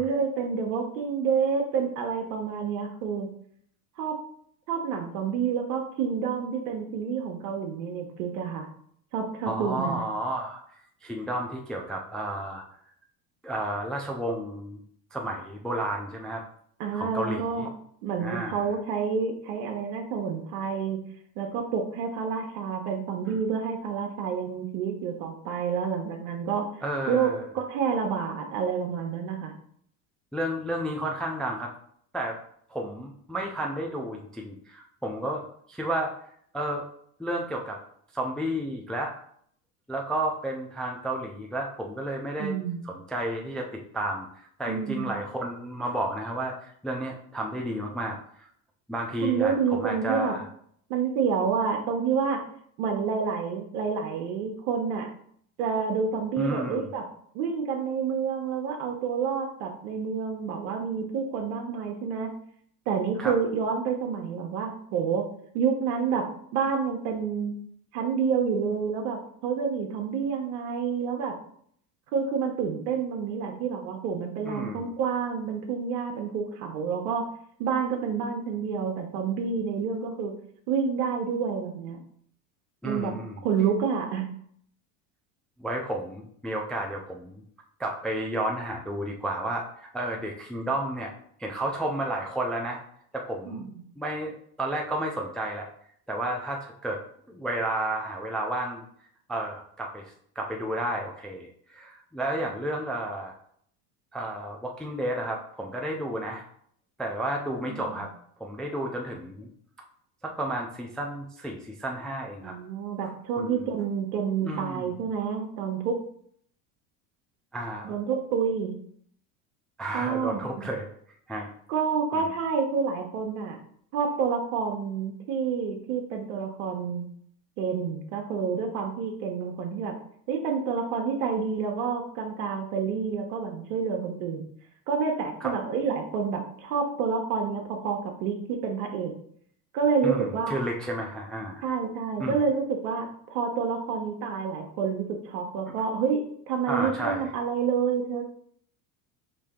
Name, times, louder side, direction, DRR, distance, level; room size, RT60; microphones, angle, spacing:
voice 1, 0.0-3.3 4.0-4.2 4.7-8.7 9.1-10.0 16.8-17.7 18.0-21.0 21.4-26.7 27.1-29.5 42.4-42.8 44.7-45.2 49.2-50.3 50.9-52.4 52.8-55.1 55.6-57.0 57.3-62.3 62.9-65.2 65.5-67.6 67.9-71.4 72.1-77.3 77.6-80.3 80.7-82.0 82.8-83.1 83.4-84.3 93.4-93.9 107.7-107.8 112.4-116.0 117.8-118.8 119.9-120.7 121.3-121.4 121.7-123.6 123.9-127.1 127.6-129.9 130.3-134.5 134.9-139.2 139.7-140.6 141.6-148.2, right 6 dB, 75° right, 2 dB, 1.0 m, -28 dB
voice 2, 9.4-10.6 11.0-12.6 13.4-14.8 15.1-16.4 16.9-17.7 18.2-18.7 23.3-23.4 26.8-27.4 30.3-31.7 32.1-32.4 32.7-36.1 36.5-36.8 37.2-37.8 38.1-39.1 39.9-42.5 42.8-48.5 48.9-50.4 56.4-56.9 63.2-63.3 74.5-74.9 82.8-83.4 85.6-87.4 87.8-91.1 91.4-92.8 93.1-93.6 94.0-95.7 96.1-97.0 97.3-98.8 99.3-103.3 104.1-106.4 107.0-108.1 108.4-109.5 110.2-112.5 113.4-113.7 114.4-114.9 117.5-118.0 119.8-120.9 121.3-121.5 122.1-122.3 135.4-135.5 140.0-141.6 142.2-142.4 146.7-147.3, right 1 dB, ahead, 0 dB, 0.3 m, -32 dB
5.1 x 2.8 x 3.6 m, 0.63 s
supercardioid pair, 115°, 44 cm